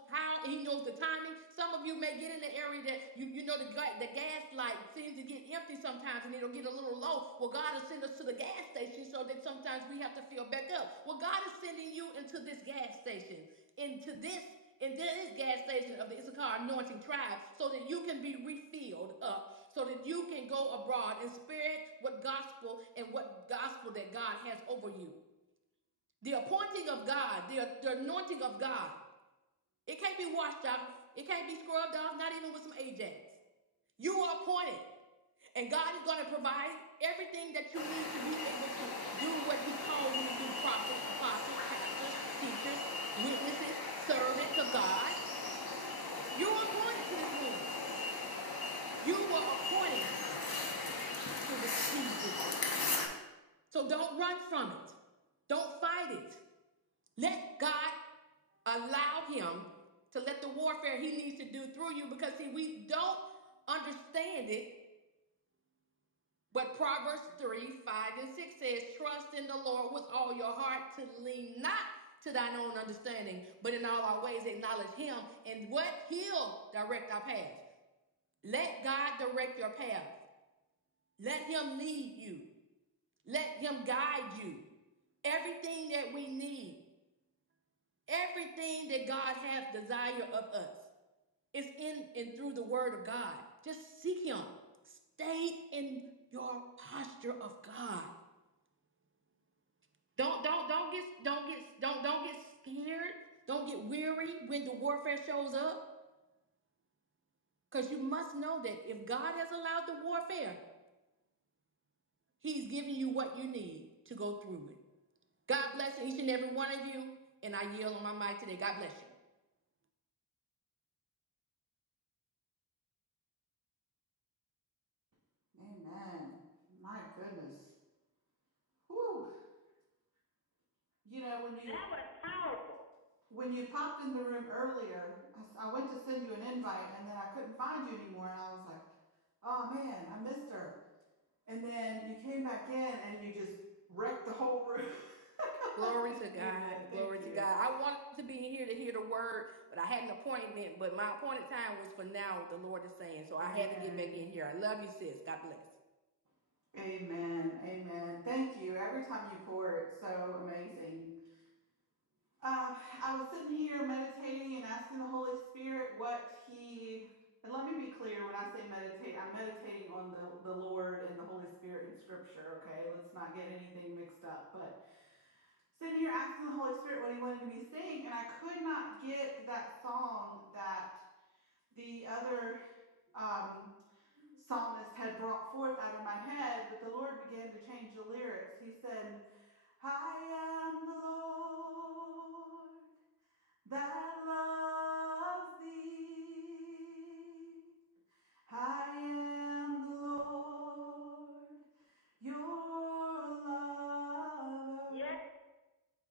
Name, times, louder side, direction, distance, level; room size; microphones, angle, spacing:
voice 1, 0.0-13.4 13.8-14.5 14.8-25.1 26.2-29.0 29.9-33.2 34.0-34.8 35.4-45.2 46.4-47.7 49.0-50.1 51.4-52.4 53.7-54.8 55.5-56.2 57.2-58.0 58.7-59.7 60.1-63.2 63.7-64.6 66.5-71.9 72.2-77.5 78.4-80.1 81.2-82.4 83.3-84.6 85.2-86.8 88.1-90.7 91.5-94.5 95.2-96.0 96.3-98.1 100.2-103.2 103.5-105.8 107.7-110.6 112.4-114.8 115.5-117.1 117.4-119.1 145.8-155.6, right 4 dB, 35° right, 0.6 m, -38 dB
Thunderbolts-River, 37.7-53.1, left 3 dB, 70° left, 0.9 m, -38 dB
voice 2, 125.5-126.4 126.7-127.7 128.9-129.4 131.1-131.8 133.3-138.8 139.4-140.7 141.5-143.5 143.9-147.4 153.4-154.2 156.7-161.4 162.4-167.1 167.4-175.5 175.8-181.0 181.8-182.7 183.1-183.7 184.2-192.9 193.7-197.7 198.5-201.6 202.2-205.2, right 1 dB, 50° right, 1.0 m, -41 dB
voice 3, 131.7-132.9 204.9-205.2, left 3 dB, 35° left, 0.7 m, -42 dB
8.4 x 3.1 x 3.6 m
wide cardioid pair, 55°, 38 cm